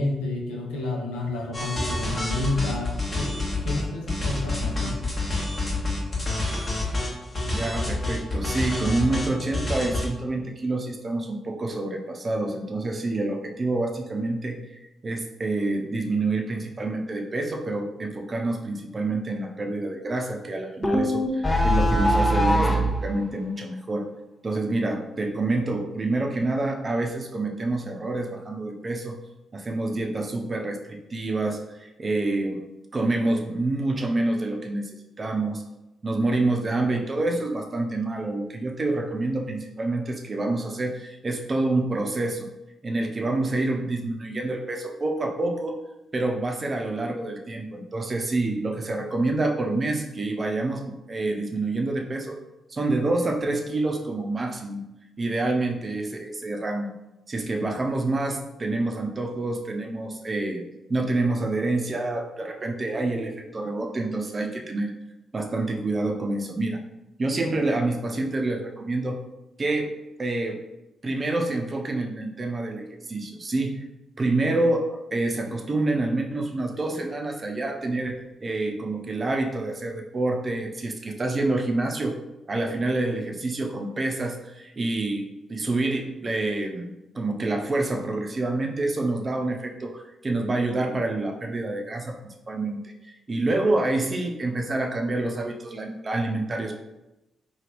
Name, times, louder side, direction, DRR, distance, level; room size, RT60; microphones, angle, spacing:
voice 1, 0.0-5.0, left 2 dB, 85° left, -1 dB, 0.6 m, -30 dB
sound 1, 1.5-3.8 4.1-10.0, left 2 dB, 45° left, 1.0 m, -28 dB
voice 2, 7.4-14.6 15.0-24.0 24.4-29.2 29.5-30.8 31.1-32.6 32.9-34.9 35.2-35.6 36.0-42.5 42.8-45.8 46.1-52.4 52.7-54.8 55.2-56.9 57.3-60.6 60.9-64.9 65.3-66.8 67.2-69.2 69.6-69.9 70.2-70.6 71.0-73.8 74.2-82.2 82.5-92.1 92.5-96.8, right 2 dB, 40° right, 3 dB, 0.5 m, -27 dB
sound 2, 20.8-23.0, equal, 20° left, 0.6 m, -21 dB
2.8 x 2.4 x 3.3 m, 0.94 s
hypercardioid pair, 40°, 0 cm